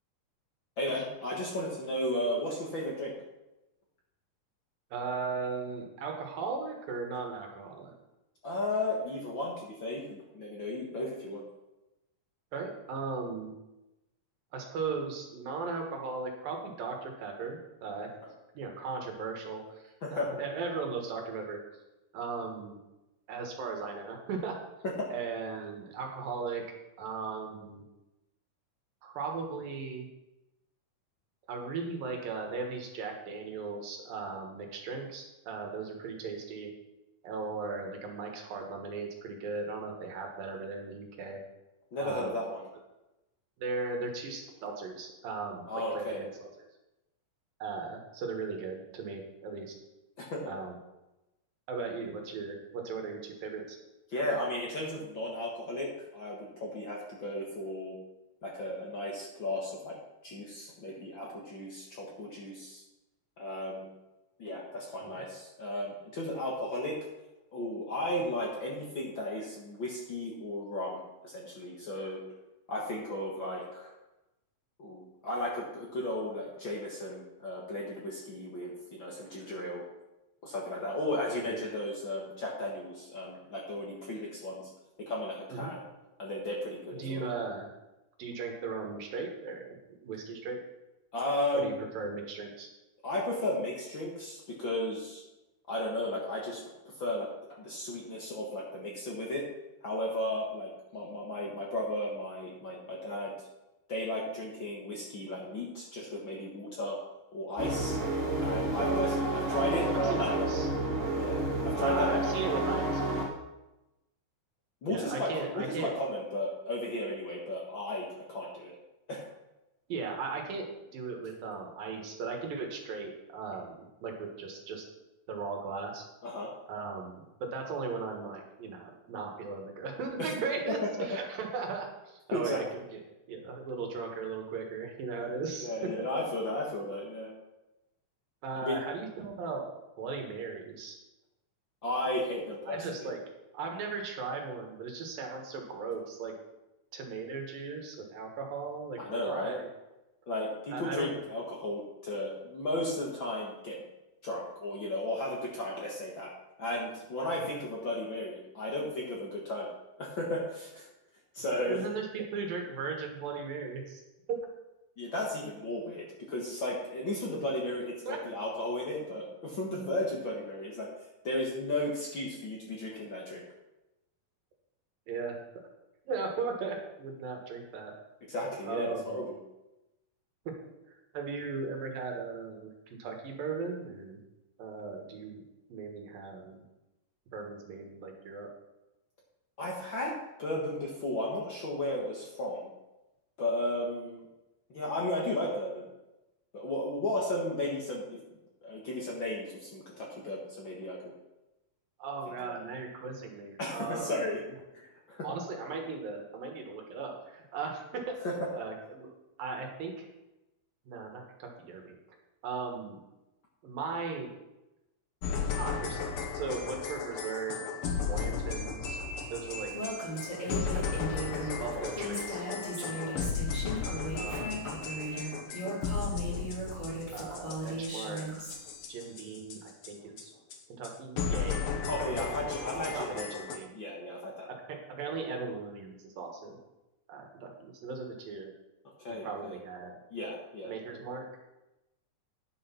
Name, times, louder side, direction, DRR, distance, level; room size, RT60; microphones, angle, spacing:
voice 1, 0.8-3.1 8.4-11.4 20.0-20.3 25.0-25.1 41.9-42.6 45.7-46.2 50.2-50.5 54.1-58.0 58.4-60.0 60.2-62.8 63.4-63.9 64.4-67.0 67.5-72.2 72.7-73.9 74.8-79.8 80.4-84.7 85.0-85.8 86.2-87.3 91.1-91.7 93.0-95.2 95.7-97.3 97.6-99.5 99.8-103.3 103.9-107.0 107.3-108.0 108.4-110.3 111.1-112.5 114.8-118.8 119.1-119.2 126.2-126.5 130.2-130.3 131.0-131.1 132.3-132.6 135.6-137.3 138.7-138.8 141.8-142.9 149.0-149.6 150.3-153.8 154.2-156.3 156.6-159.7 160.0-160.9 161.3-161.8 165.0-170.9 171.2-173.4 178.3-179.2 189.6-192.7 193.4-194.3 194.7-195.9 196.5-198.2 198.6-201.1 202.5-202.6 203.6-204.4 204.7-205.3 208.2-208.3 221.7-221.9 231.9-233.3 233.7-234.5 239.0-239.6 240.1-240.7, left 1 dB, 45° left, -3 dB, 1.7 m, -34 dB
voice 2, 4.9-7.9 12.5-13.5 14.5-18.1 18.5-21.6 22.1-22.8 23.3-24.6 25.1-26.6 27.0-27.8 29.0-30.1 31.5-36.7 37.2-41.4 42.0-42.4 43.6-46.5 47.6-49.7 50.5-50.8 51.7-53.8 65.0-65.2 81.3-81.7 85.5-85.7 87.0-87.7 88.2-90.6 91.5-92.7 108.8-109.1 110.0-110.7 111.8-113.2 114.9-115.9 119.9-120.7 120.9-124.8 125.3-126.0 126.7-132.6 132.9-133.0 133.3-135.7 138.4-139.6 140.0-141.0 142.7-143.2 143.5-146.3 146.9-149.7 150.7-151.2 157.4-157.5 161.5-164.0 164.3-164.4 168.1-168.2 175.1-175.4 176.1-177.9 178.6-179.2 180.9-184.2 184.6-186.6 187.3-188.5 202.0-204.4 205.2-208.2 208.5-209.1 209.4-210.1 210.9-212.0 212.4-213.0 213.6-214.4 215.6-217.6 218.1-219.0 219.3-219.7 220.2-223.3 224.2-224.7 227.1-228.5 228.9-230.3 230.7-231.8 232.3-233.8 234.7-236.6 237.1-238.5 239.1-239.9 240.7-241.3, right 4 dB, 85° right, 2 dB, 3.3 m, -37 dB
sound 1, 107.6-113.3, right 2 dB, 25° right, 2.6 m, -30 dB
sound 2, 215.2-229.9 230.2-230.3 230.5-230.6 230.8-230.9 231.2-233.6, left 6 dB, 75° left, 1.3 m, -35 dB
Female speech woman speaking, 219.7-228.6, equal, 15° left, 2.9 m, -37 dB
10.0 x 6.4 x 5.8 m, 0.96 s
omnidirectional pair, 3.9 m